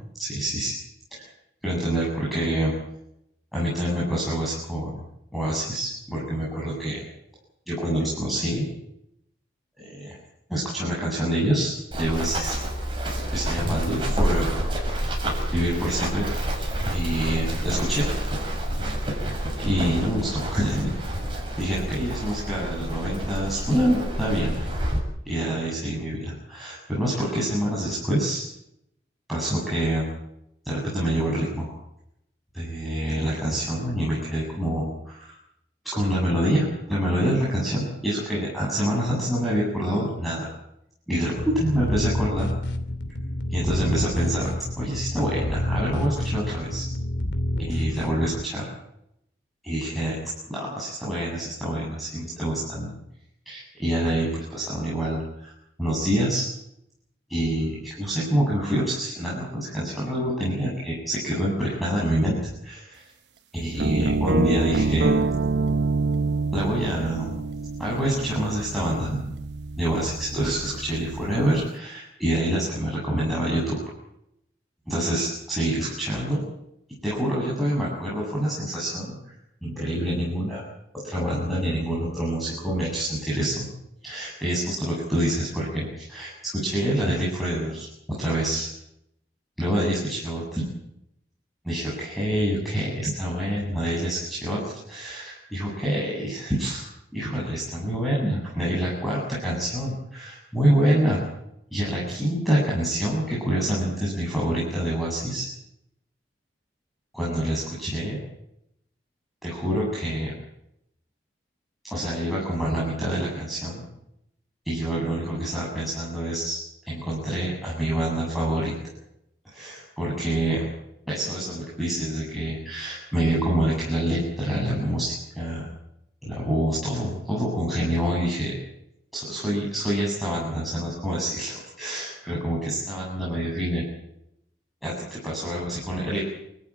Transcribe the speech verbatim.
Sí, sí, sí. Quiero entender porque a mí también me pasó algo así con Oasis, porque me acuerdo que yo cuando los conocí, eh, escuché una canción de ellos, de Oasis, que se llama Live Forever, Vivir por siempre, y la escuché y no me gustó. Dije, ok, es música de los noventas, bueno, está bien. Y de ahí seguí mi vida. Pero no sé por qué semanas después pasó que de repente me llevó el ritmo de la canción y me quedé como pues, con la melodía, la melodía de la canción. Y eso que semanas antes no me había acordado nada. Y de repente me empecé a acordar. Y entonces empecé a pensar, oye, sí está buena, a ver, la voy a escuchar otra vez. Y la volví a escuchar. Y dije, no, sí está buena, sí está buena, sí me está gustando. Y ya de ahí pues pasaron igual unos días y no sé, como que me fui obsesionando con esa canción, algo tenía que se quedó impregnada en mi mente. Y un día dije, la voy a, a ver, voy a escuchar más de esta banda de Oasis. Entonces escuché Live Forever y de ahí las que me recomendaba YouTube. Entonces seguí escuchando y te juro, yo todavía me acuerdo, fue una sensación increíble, ninguna otra banda ni ningún otro músico me ha hecho sentir eso. Es justo lo que tú dices, porque escuché la de Live Forever otra vez, luego de ahí escuché otra, dije ok, ok, está bueno, de ahí la escuché otra, dije ok, híjole, está muy buena, de ahí la cuarta canción, muy buena, y a la quinta canción, que curiosamente es mi favorita de Oasis, cuando la escuché, te juro que, o sea, iba como a la mitad de la canción y yo lo único que estaba pensando es, encontré a mi banda favorita. Porque eso, eso es lo que dices, de que me dio como de que la letra, la música, la voz, todo, todo congenió y dije, soy, soy esta banda, o sea, no es como decirlo, pero como que esta banda me define. ¿A ti te pasó algo así con él?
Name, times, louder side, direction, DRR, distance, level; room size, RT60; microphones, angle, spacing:
voice 1, 0.2-0.7 1.2-1.3 1.6-2.7 3.5-4.9 5.3-7.0 7.7-8.7 9.8-10.2 10.5-12.6 13.3-14.7 15.5-18.1 19.5-21.0 21.6-24.6 25.2-28.4 29.3-30.1 30.6-31.7 32.5-35.4 35.8-40.5 41.1-42.5 43.5-44.5 44.8-46.9 47.7-48.7 49.6-52.9 53.5-55.5 55.8-56.4 57.3-63.1 63.5-65.1 66.5-67.3 67.8-69.2 69.8-73.8 74.9-76.4 77.0-79.3 79.6-80.6 80.9-83.7 84.0-87.9 88.2-88.7 89.6-90.6 91.6-96.9 97.1-101.2 101.7-105.5 107.1-108.2 109.4-110.3 111.8-113.8 114.6-116.6 116.8-118.7 119.4-120.6 121.1-125.7 126.2-128.5 129.1-133.9 134.8-136.3, right 1 dB, ahead, -7 dB, 7.8 m, -26 dB
Run, 11.9-25.0, right 1 dB, 30° right, 7.3 m, -28 dB
sound 1, 41.4-48.4, left 1 dB, 75° left, 3.1 m, -28 dB
sound 2, 63.8-71.7, right 3 dB, 75° right, 0.8 m, -27 dB
29.5 x 14.5 x 8.9 m, 0.79 s
head